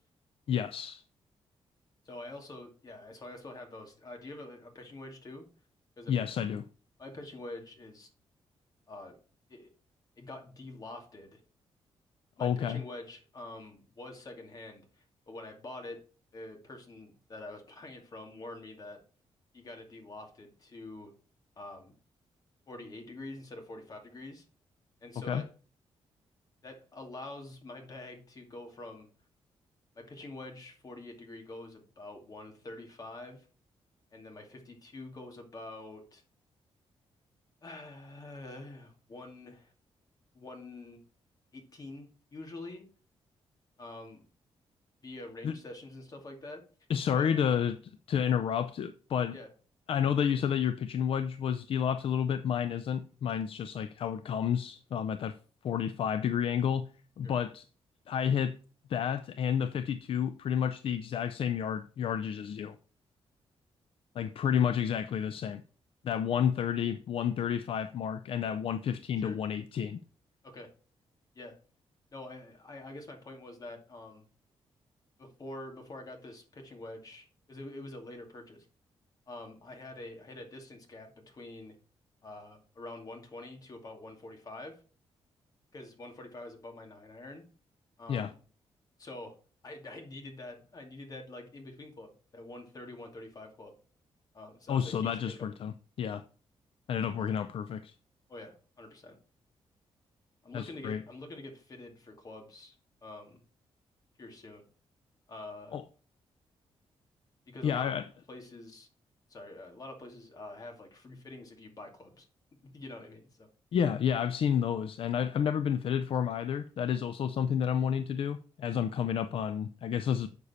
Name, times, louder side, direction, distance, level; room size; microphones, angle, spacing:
voice 1, 0.5-1.0 6.1-6.7 12.4-12.8 25.3-25.4 45.4-45.5 46.9-47.8 48.1-49.4 49.9-55.3 55.6-56.9 57.2-57.6 58.1-58.6 58.9-62.8 64.2-65.6 66.0-70.0 88.1-88.3 94.7-96.2 96.9-97.9 100.5-101.0 105.7-105.8 107.6-108.0 113.7-120.3, left 8 dB, 60° left, 0.5 m, -30 dB
voice 2, 2.0-5.4 6.0-6.1 7.0-8.1 8.9-9.1 9.5-9.7 10.2-11.4 12.4-16.0 16.3-19.0 19.5-21.1 21.6-21.9 22.7-24.4 25.0-25.5 26.6-29.1 30.0-33.5 34.1-36.2 37.6-39.7 40.3-41.0 41.5-42.9 43.8-44.2 45.0-46.6 47.1-47.3 49.3-49.5 57.2-57.4 69.2-69.4 70.4-70.7 71.3-71.6 72.1-74.2 75.2-78.7 79.3-81.7 82.2-84.8 85.7-87.4 88.0-88.4 89.0-89.4 89.6-93.7 94.3-95.5 98.3-99.2 100.4-102.8 103.0-103.4 104.2-104.6 105.3-105.8 107.5-108.0 108.3-108.9 109.3-112.3 112.5-113.5, left 2 dB, 35° left, 2.3 m, -46 dB
8.3 x 6.8 x 4.2 m
cardioid pair, 125°, 10 cm